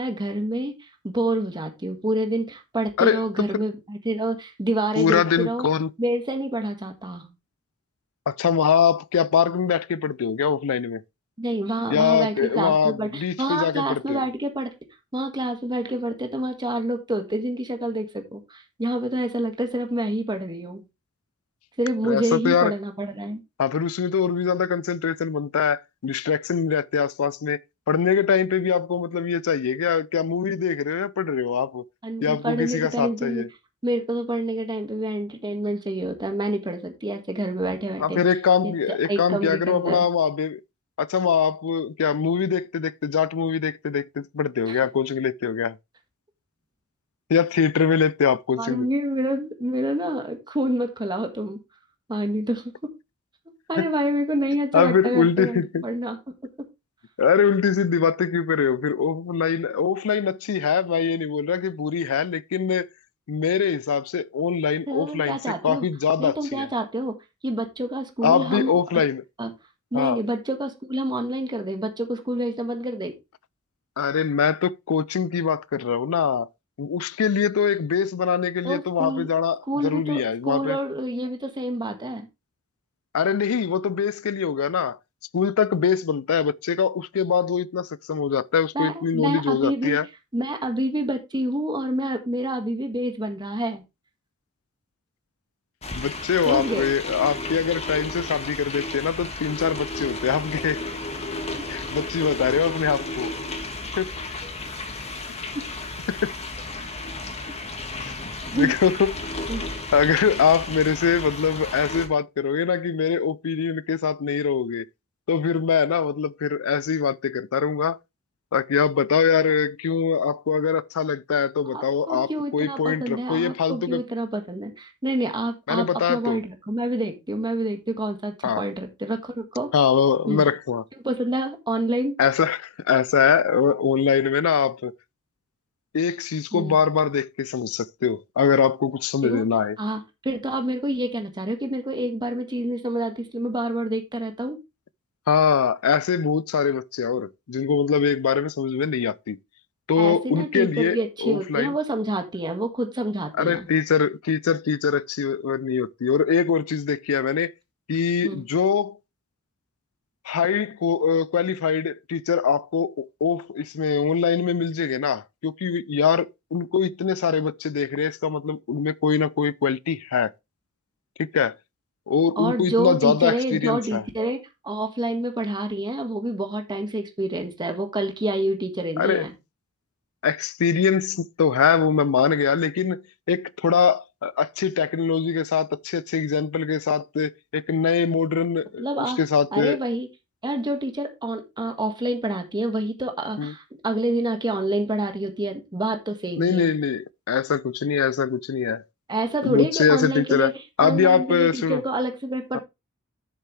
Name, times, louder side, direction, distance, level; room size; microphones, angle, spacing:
voice 1, 0.0-5.7 6.0-7.3 11.4-14.7 15.1-20.8 21.8-23.4 32.0-33.4 33.8-38.2 38.6-38.7 39.1-40.1 44.7-44.8 48.6-51.6 52.1-52.6 53.7-56.2 64.9-65.9 66.2-67.1 67.4-68.7 69.4-69.5 69.9-73.1 78.6-79.3 79.7-82.3 88.8-90.0 90.3-93.8 96.5-96.8 105.5-105.6 108.5-108.7 109.5-109.7 121.7-129.7 130.3-130.5 131.0-132.2 136.5-136.8 139.2-139.5 139.8-144.6 150.0-153.7 158.2-158.4 172.4-174.4 174.6-179.3 188.8-189.2 189.5-190.1 190.4-196.7 199.1-200.5 200.8-202.6, right 1 dB, 20° right, 1.6 m, -27 dB
voice 2, 3.0-3.5 5.0-5.9 8.3-11.0 11.9-14.3 22.0-22.7 23.6-27.6 27.9-31.8 32.2-33.5 38.0-40.6 41.0-45.8 47.3-48.9 53.8-53.9 54.7-55.8 57.2-62.9 63.3-65.4 65.6-66.7 68.2-69.2 69.9-70.2 74.0-76.5 76.8-80.8 83.1-85.0 85.3-90.1 95.9-100.8 101.7-103.3 104.0-104.1 106.1-106.3 108.0-108.1 108.5-109.1 109.9-114.9 115.3-118.0 118.5-124.0 125.7-126.4 128.4-128.6 129.7-130.8 132.2-134.9 135.9-139.8 145.3-149.4 149.9-151.7 153.4-157.5 157.9-159.0 160.3-170.3 171.2-171.5 172.1-174.0 179.0-179.3 180.2-183.0 183.3-189.8 193.4-193.5 196.4-198.8 199.4-200.5 200.8-201.8 202.5-202.6, left 7 dB, 85° left, 0.4 m, -22 dB
sound 1, 95.8-112.1, left 2 dB, 30° left, 1.8 m, -33 dB
12.0 x 6.8 x 3.2 m
head